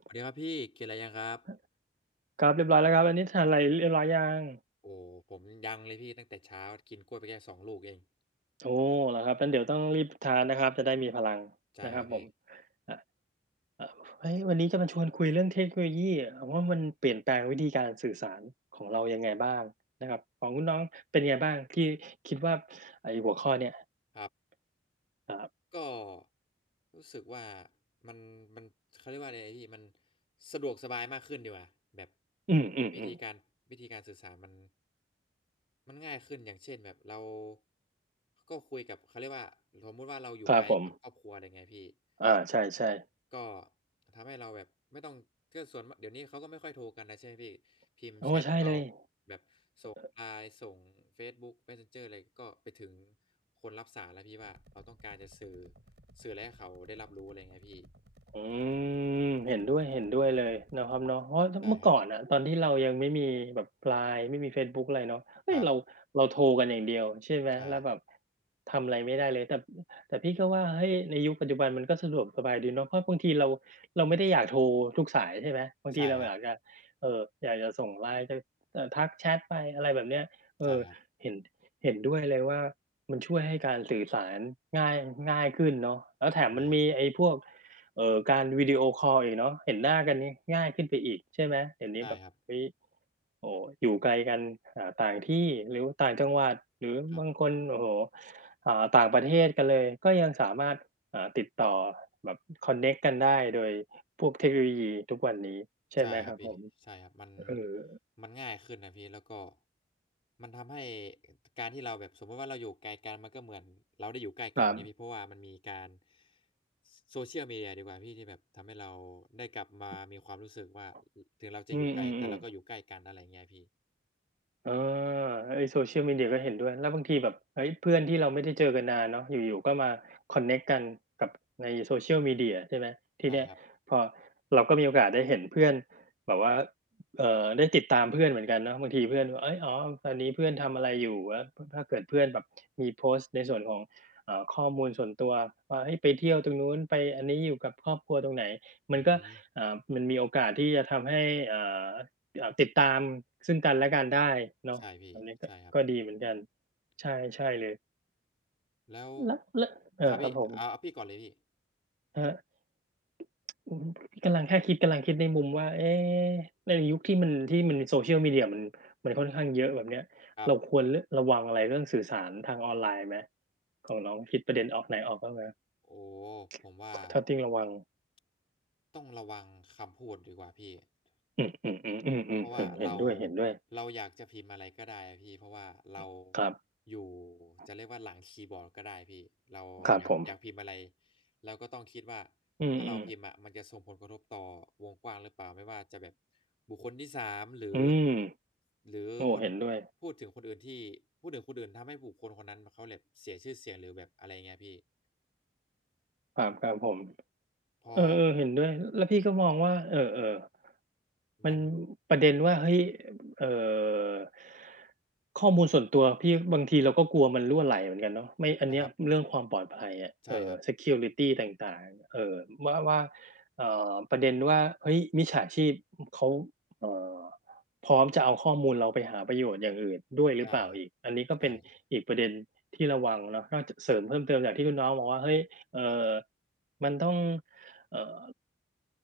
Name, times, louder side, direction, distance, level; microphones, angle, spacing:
voice 1, 0.1-1.5 4.8-8.0 11.7-12.3 24.1-24.3 25.7-26.3 26.9-27.7 28.0-29.9 30.4-32.1 32.9-34.7 35.9-37.6 38.5-40.8 41.2-41.9 43.3-43.7 44.1-45.3 45.5-48.8 49.3-53.1 53.6-55.7 56.2-57.9 61.6-61.9 65.5-65.7 67.5-67.8 75.9-76.3 80.6-80.9 86.5-86.7 92.0-92.3 97.1-97.2 106.0-107.6 108.2-109.6 110.4-116.3 116.8-123.7 133.3-133.6 148.9-149.4 154.8-155.7 158.9-159.3 160.1-161.3 170.4-170.5 175.9-177.2 178.9-180.8 182.4-183.3 183.7-186.4 186.9-190.9 191.4-192.3 192.8-196.1 196.7-197.9 198.8-199.5 200.0-204.8 207.8-208.2 211.4-211.7 218.7-218.9 220.2-220.6 230.4-230.6 231.4-231.6, left 2 dB, 30° left, 4.6 m, -44 dB
voice 2, 2.4-4.6 8.6-11.5 11.8-12.6 12.9-13.0 13.8-19.7 20.0-23.8 25.3-25.5 32.5-33.2 40.5-40.9 42.2-43.0 48.2-48.9 58.3-65.8 66.1-68.0 68.7-73.6 74.0-76.6 77.0-78.4 78.7-80.3 80.6-80.8 81.2-81.4 81.8-82.7 83.1-87.5 88.0-92.1 92.5-92.7 93.4-100.8 101.1-102.4 102.6-105.7 105.9-106.7 107.5-108.0 114.6-114.8 121.7-122.4 124.6-131.3 131.6-133.5 133.9-136.0 136.3-136.7 137.1-142.4 142.8-143.9 144.3-152.1 152.3-154.8 155.1-155.3 155.7-156.5 157.0-157.8 159.2-160.6 162.1-162.4 163.7-173.3 173.8-175.5 177.1-177.8 181.4-183.6 186.3-186.6 189.8-190.3 192.6-193.1 197.7-198.3 199.2-199.8 206.4-207.1 208.0-210.5 211.4-214.9 215.3-220.6 220.9-223.3 223.6-226.5 226.8-231.6 231.9-232.4 232.8-236.2 236.8-238.3, right 2 dB, 45° right, 0.8 m, -29 dB
sound 1, 54.4-61.1, right 1 dB, 70° right, 6.0 m, -59 dB
head